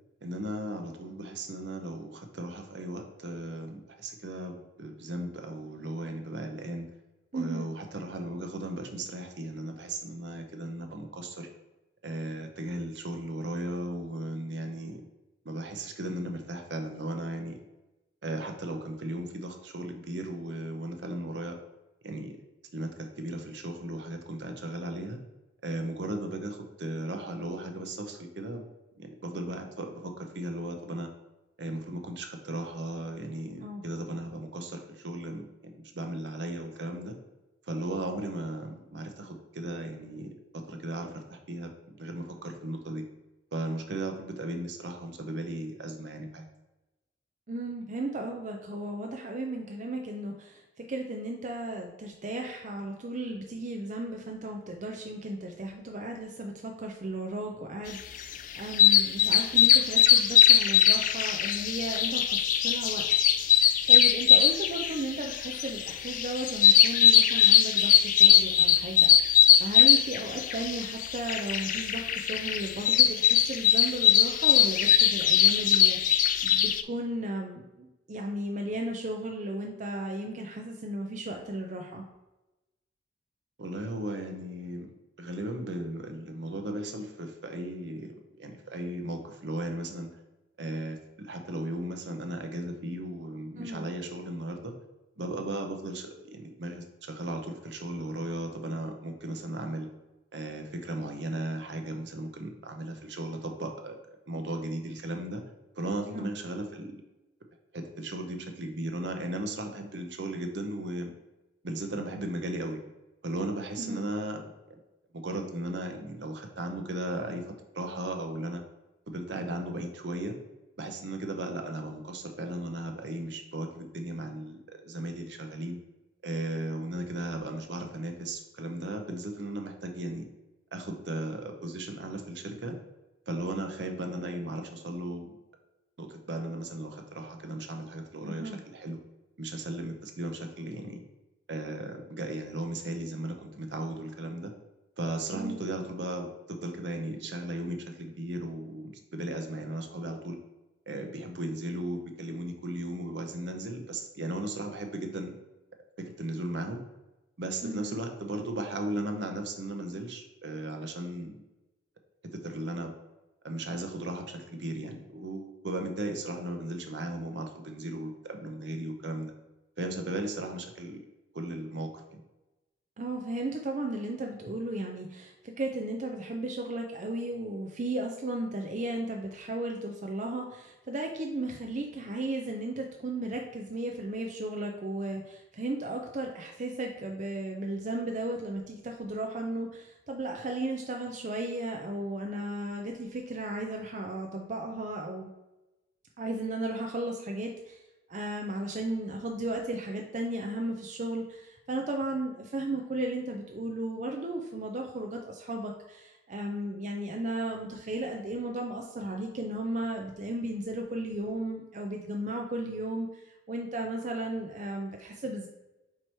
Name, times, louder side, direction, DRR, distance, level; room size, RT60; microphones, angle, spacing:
voice 1, 0.2-6.9 7.3-11.5 12.0-15.0 15.4-17.6 18.2-21.6 22.0-22.4 22.7-25.2 25.6-28.6 29.0-31.1 31.6-37.2 37.7-43.0 43.5-46.5 83.6-84.9 85.2-88.1 88.4-90.1 90.6-94.7 95.2-99.9 100.3-104.0 104.3-105.4 105.7-107.0 107.7-111.1 111.6-112.8 113.2-114.8 115.1-118.6 119.1-120.4 120.8-125.8 126.2-130.2 130.7-132.8 133.3-135.4 136.0-139.0 139.4-141.0 141.5-144.5 145.0-150.4 150.9-155.3 156.2-156.8 157.4-161.4 162.4-162.9 163.4-169.3 169.8-171.0 171.3-172.2, right 1 dB, 65° right, 5 dB, 0.8 m, -36 dB
voice 2, 7.3-7.7 33.6-33.9 47.5-58.3 58.5-63.0 63.4-82.1 93.6-93.9 106.1-106.3 113.8-114.1 138.2-138.6 145.3-145.6 157.6-158.0 173.0-195.3 196.2-197.8 198.1-215.5, right 1 dB, 40° right, 2 dB, 0.5 m, -35 dB
sound 1, 58.1-76.8, left 10 dB, 45° left, 0.3 m, -21 dB
4.8 x 4.6 x 4.4 m, 1.0 s
head